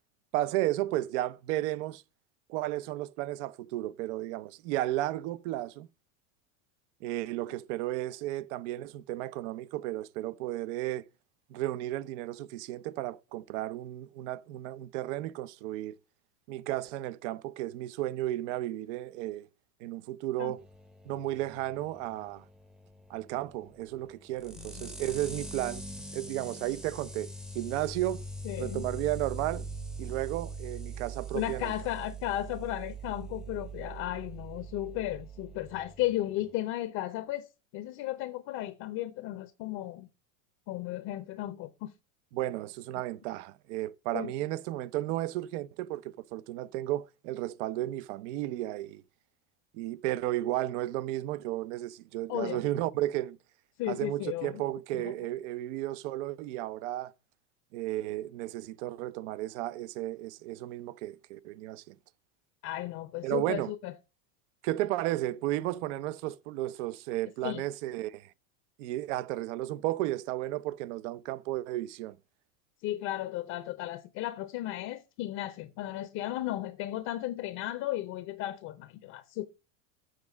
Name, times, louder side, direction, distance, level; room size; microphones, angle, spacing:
voice 1, 0.3-2.0 2.5-5.9 7.0-11.1 11.5-16.0 16.5-19.5 19.8-20.6 21.0-22.4 23.1-25.9 26.1-28.2 28.6-29.7 30.0-31.7 42.3-49.0 49.7-53.4 53.9-57.1 57.7-61.9 63.2-63.7 64.6-68.3 68.8-72.2, right 15 dB, 60° right, 0.7 m, -33 dB
Ocean of Bits Electric Waves Noise, 20.6-36.5, right 2 dB, ahead, 0.7 m, -43 dB
voice 2, 24.6-24.9 28.4-28.8 31.3-37.5 37.7-40.1 40.7-41.9 44.1-44.3 52.3-52.6 53.8-54.6 54.9-55.1 62.6-63.9 67.4-67.6 72.8-79.5, left 15 dB, 45° left, 0.8 m, -35 dB
7.6 x 6.1 x 6.0 m
supercardioid pair, 135°, 39 cm